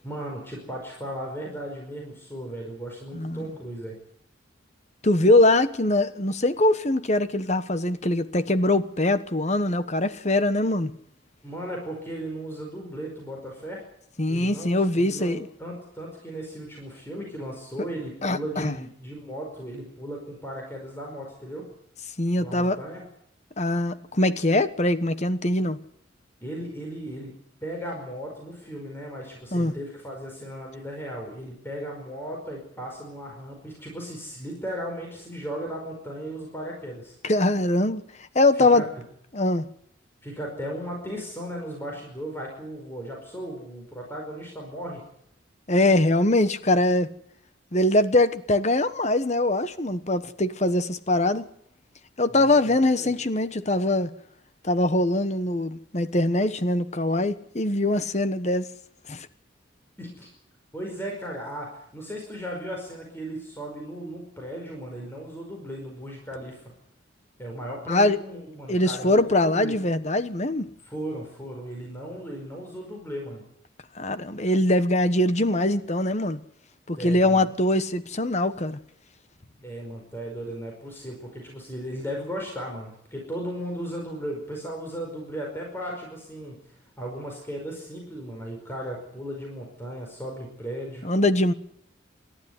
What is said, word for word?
Mano, tipo, pra te falar a verdade mesmo, sou, velho. Eu gosto muito do Tom Cruise, velho. Tu viu lá que, na- não sei qual filme que era que ele tava fazendo, que ele até quebrou o pé atuando, né? O cara é fera, né, mano? Mano, é porque ele não usa dublê, tu bota fé? Ele Sim, sim, não eu usa vi isso dublê. aí. Tanto, tanto que nesse último filme que lançou, ele pula de, de moto, ele pula com paraquedas da moto, entendeu? Sim, eu Na tava. montanha. Ah, como é que é? Peraí, como é que é? Não entendi, não. Ele, ele, ele pega a moto no filme, né? Mas, tipo assim, ele Hum, teve que fazer a cena na vida real. Ele pega a moto, aí passa numa rampa e, tipo assim, se- literalmente se joga na montanha e usa o paraquedas. caramba. É, eu Fica, tava. Ah, fica até uma tensão, né, nos bastidores. Vai que o, já pensou, o protagonista morre. é, realmente, o cara. é- Ele deve ter, até ganhar mais, né? Eu acho, mano, pra ter que fazer essas paradas. Eu tava Nossa, vendo muito bem. recentemente, eu tava, tava rolando no, na internet, né, no Kawaii, e vi uma cena dessa. Pois é, cara. Ah, não sei se tu já viu a cena que ele sobe no, no prédio, mano. Ele não usou dublê no Burj Khalifa. É o maior Ah, prédio do mundo, mano. O eles cara não foram pra usou lá de dublê. verdade mesmo? Foram, foram. Ele não, ele não usou dublê, mano. Caramba, ele deve ganhar dinheiro demais então, né, mano? Porque ele é um Deve, mano. ator excepcional, cara. É, mano, tá é doido, não é possível. Porque, tipo assim, eles devem gostar, mano. Porque todo mundo usa dublê. O pessoal usa dublê até pra, tipo assim, algumas quedas simples, mano. Aí o cara pula de montanha, sobe em prédio. Anda de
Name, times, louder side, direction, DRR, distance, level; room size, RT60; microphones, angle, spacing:
voice 1, 0.0-4.0 11.4-13.8 14.3-21.7 22.4-23.1 26.4-27.3 27.6-37.2 38.5-38.8 40.2-45.0 52.3-53.1 60.0-60.3 60.7-66.7 67.4-69.7 70.8-73.4 77.0-77.5 79.6-86.6 87.0-91.1, equal, 10° left, 0 dB, 5.1 m, -36 dB
voice 2, 3.1-3.4 5.0-10.9 14.2-15.5 18.2-18.7 22.2-22.8 23.6-25.8 29.5-29.7 37.2-38.0 38.3-38.8 39.3-39.7 45.7-47.1 47.7-51.5 52.2-54.1 54.6-58.7 59.1-59.3 67.9-68.2 68.7-70.7 73.9-76.4 76.9-78.8 91.0-91.5, left 1 dB, 35° left, 12 dB, 1.2 m, -22 dB
28.5 x 13.0 x 9.7 m, 0.70 s
head